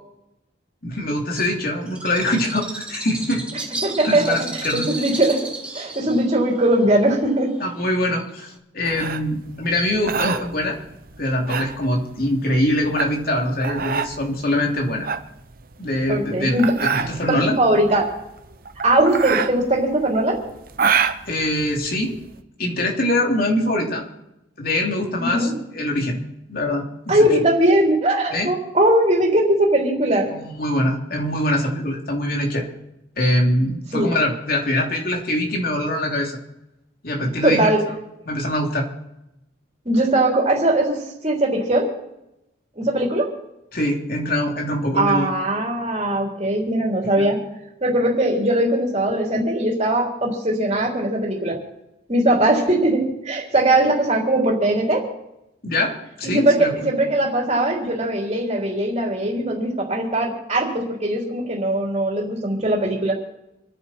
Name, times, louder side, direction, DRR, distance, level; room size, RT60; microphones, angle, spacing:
voice 1, 0.8-3.5 4.0-4.9 7.6-10.8 11.2-15.1 15.8-16.6 17.0-17.6 21.2-22.2 22.6-24.0 24.6-26.2 26.5-27.2 28.3-28.5 30.3-32.7 33.2-36.4 37.0-37.7 38.3-38.9 43.7-45.3 47.2-47.3 55.6-56.9, left 1 dB, 50° left, 1 dB, 3.0 m, -23 dB
Bird, 1.3-8.6, right 2 dB, 5° right, 1.6 m, -34 dB
voice 2, 3.8-7.6 16.1-16.7 17.3-18.1 18.8-20.4 25.2-25.6 27.1-30.4 33.9-34.1 37.4-37.8 39.9-41.9 42.8-43.3 44.9-47.4 47.8-51.6 52.1-55.1 56.2-63.2, right 1 dB, 30° right, -1 dB, 3.7 m, -20 dB
sound 1, 8.8-22.4, right 6 dB, 50° right, 0.9 m, -26 dB
27.5 x 10.0 x 4.4 m, 0.89 s
head